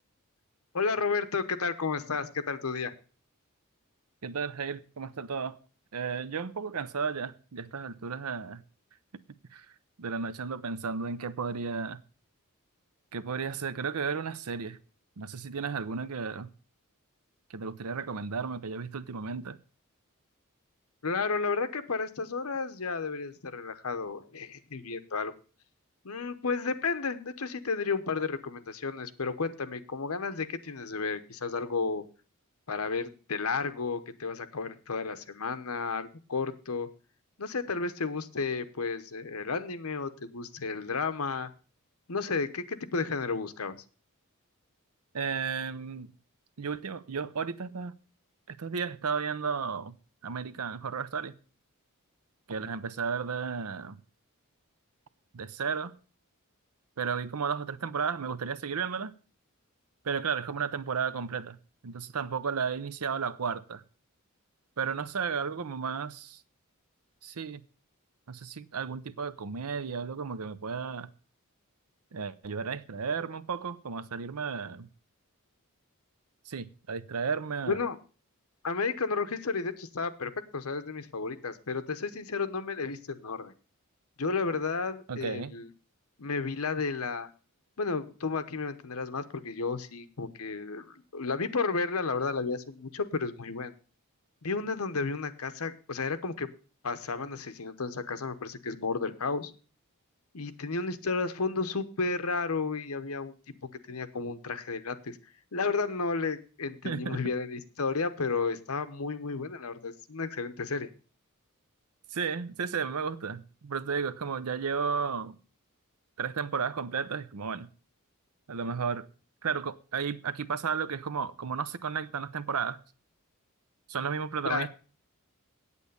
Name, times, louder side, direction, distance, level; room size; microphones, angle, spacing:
voice 1, 0.7-2.9 21.0-25.3 26.0-32.0 32.7-36.9 37.4-41.5 42.1-43.8 77.7-78.0 78.6-83.5 84.2-85.7 86.2-87.3 87.8-93.7 94.4-96.5 96.8-99.5 100.3-103.3 103.9-105.2 105.5-110.9 124.4-124.7, left 4 dB, 70° left, 1.0 m, -32 dB
voice 2, 4.2-5.6 5.9-8.6 9.5-9.7 10.0-12.0 13.1-14.8 15.2-16.5 17.5-19.6 45.1-46.1 46.6-47.9 48.5-50.0 50.2-51.3 52.5-54.0 55.3-55.9 57.0-59.1 60.0-61.6 61.8-63.8 64.8-66.4 67.2-67.6 68.3-71.1 72.1-74.9 76.5-77.8 85.1-85.5 106.8-107.2 112.1-115.4 116.2-117.7 118.5-119.1 119.4-122.8 123.9-124.7, right 6 dB, 80° right, 0.7 m, -33 dB
8.5 x 8.3 x 6.8 m
head